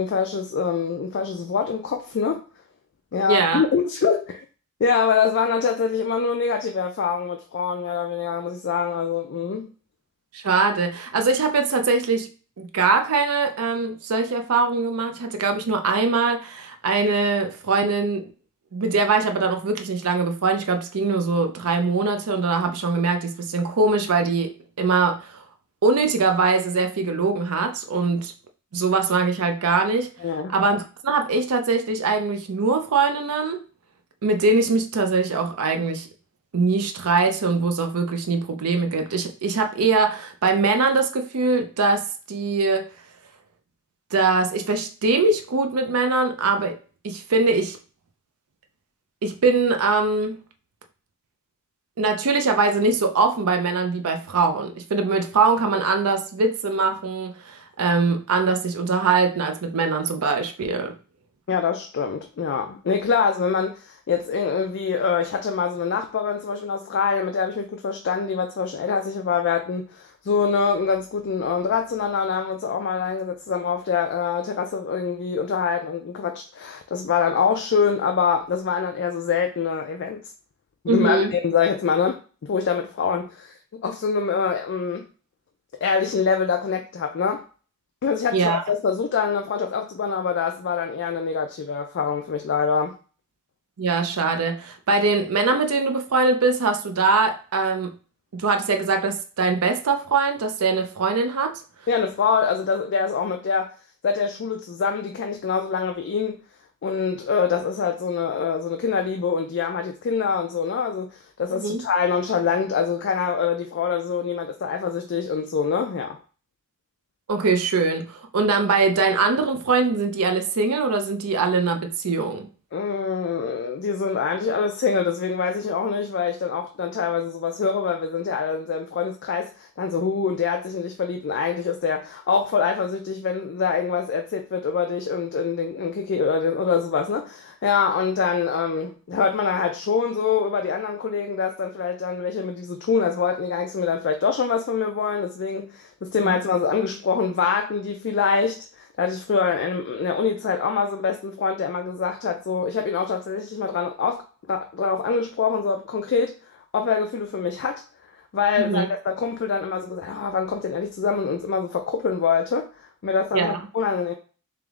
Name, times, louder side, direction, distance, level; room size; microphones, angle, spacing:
voice 1, 0.0-2.5 3.1-4.4 4.8-9.7 30.2-30.5 61.5-80.2 80.8-85.1 85.8-87.4 88.0-93.0 101.9-103.7 104.0-106.4 106.8-116.2 122.7-156.3 156.7-157.8 158.3-162.7 163.0-164.1, left 6 dB, 55° left, 0.4 m, -24 dB
voice 2, 3.3-3.6 10.3-12.3 12.6-18.2 18.7-25.4 25.8-28.3 28.7-30.1 30.5-33.6 34.2-36.1 36.5-42.9 44.1-46.8 47.0-47.8 49.2-50.4 52.0-61.0 80.9-81.3 88.3-88.6 93.8-97.9 98.3-101.6 111.5-111.8 117.3-122.5 146.3-146.4 158.6-158.9 163.3-163.6, right 4 dB, 85° right, 0.6 m, -22 dB
3.4 x 2.9 x 3.6 m
head